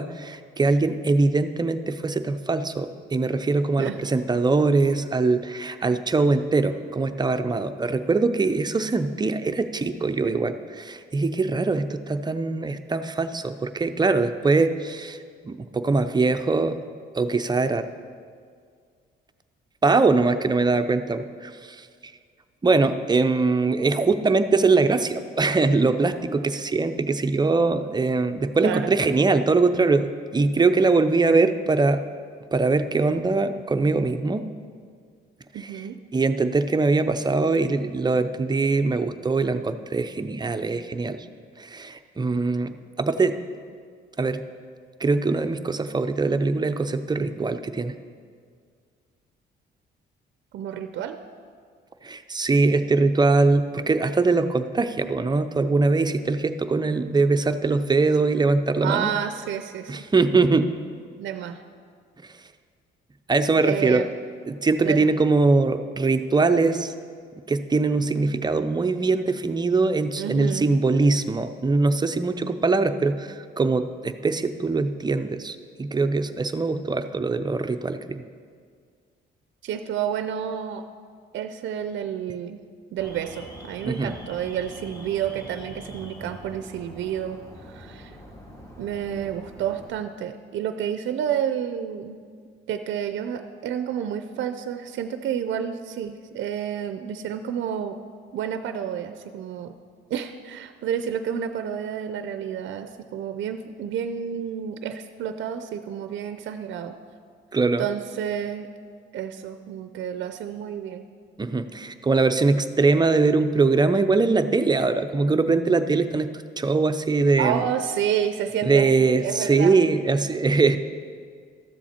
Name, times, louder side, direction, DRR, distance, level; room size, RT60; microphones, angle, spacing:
voice 1, 0.0-15.2 15.4-16.8 17.1-17.9 19.8-22.1 22.6-32.0 32.5-34.5 35.5-35.8 36.1-41.2 41.6-43.4 44.2-44.4 45.0-47.9 52.0-59.1 59.9-60.7 62.2-62.3 63.3-64.0 64.5-66.9 67.5-78.2 83.8-84.1 107.5-107.8 111.4-116.3 116.6-117.6 118.6-120.8, right 3 dB, 20° right, 9 dB, 0.5 m, -22 dB
voice 2, 28.6-28.9 35.5-36.0 50.5-51.2 58.8-60.0 61.2-61.6 63.6-64.1 64.8-65.1 70.2-70.7 79.6-80.9 81.3-82.6 82.9-87.4 87.7-88.2 88.8-92.2 92.7-98.0 98.3-99.8 100.1-106.9 107.8-108.7 109.1-111.0 117.4-119.7, right 9 dB, 70° right, 9 dB, 0.5 m, -30 dB
Alarm, 83.0-89.9, equal, 15° left, 1.5 m, -44 dB
13.0 x 7.2 x 4.3 m, 2.1 s
cardioid pair, 90°, 20 cm